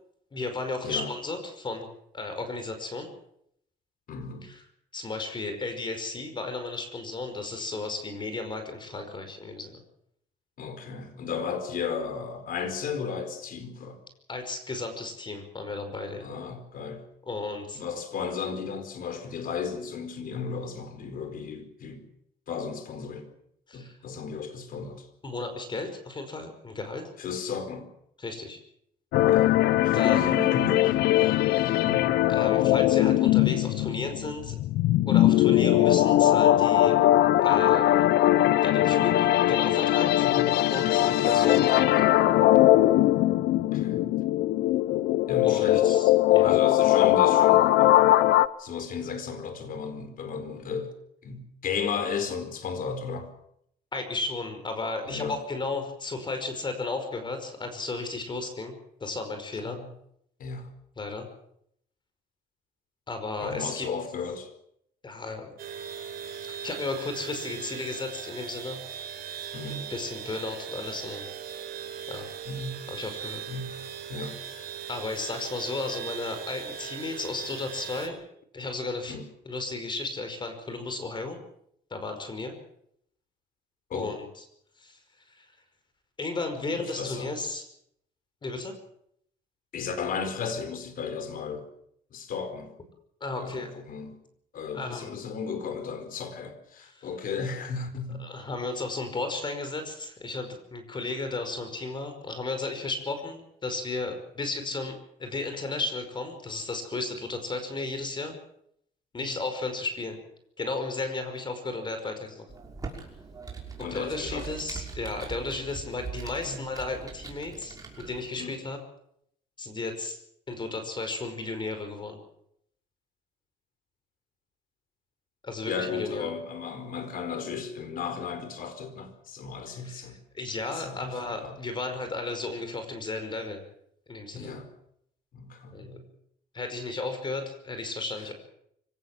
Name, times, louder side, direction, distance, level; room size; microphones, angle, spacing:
voice 1, 0.3-1.9 2.1-3.1 4.4-4.6 4.9-9.8 14.3-16.3 17.2-17.8 23.7-23.9 25.2-27.0 28.2-28.6 29.9-30.4 31.4-31.5 32.3-34.6 35.1-37.0 37.4-38.1 38.6-40.3 40.7-41.9 45.4-46.6 53.9-59.8 61.0-61.3 63.1-63.9 65.0-65.5 66.5-68.8 69.9-71.3 72.1-72.3 72.9-73.4 74.9-78.2 78.5-79.2 79.5-81.4 81.9-82.5 83.9-84.3 84.8-85.0 85.4-85.5 86.2-87.7 88.4-88.7 93.2-93.7 94.7-95.1 96.8-97.1 98.2-108.4 109.1-110.2 110.6-112.4 113.8-118.8 119.6-120.2 120.5-122.2 125.4-126.3 129.7-133.6 134.1-134.6 135.7-136.0 136.5-138.3, left 3 dB, 25° left, 5.2 m, -34 dB
voice 2, 4.1-4.5 10.6-14.0 16.2-17.0 17.7-22.1 22.5-23.3 23.7-25.1 27.2-27.9 29.3-32.1 40.3-40.6 43.7-44.1 45.3-45.9 46.4-47.8 48.6-50.9 51.2-53.3 55.1-55.4 59.7-59.9 60.4-60.7 63.4-64.5 69.5-69.9 72.5-72.8 73.5-73.7 74.1-74.4 79.1-79.3 83.9-84.1 86.7-87.3 89.7-91.6 92.1-92.7 93.4-94.2 94.5-98.3 109.1-109.3 113.8-114.5 116.4-116.6 118.4-118.6 125.7-130.2 130.7-131.5 134.3-134.7 135.3-136.0, left 6 dB, 55° left, 4.7 m, -34 dB
sound 1, 29.1-48.5, left 14 dB, 75° left, 0.9 m, -21 dB
sound 2, 65.6-78.1, right 8 dB, 65° right, 4.8 m, -39 dB
Computer keyboard, 112.5-118.3, right 5 dB, 20° right, 6.0 m, -41 dB
25.0 x 17.5 x 7.6 m
cardioid pair, 110°, 17 cm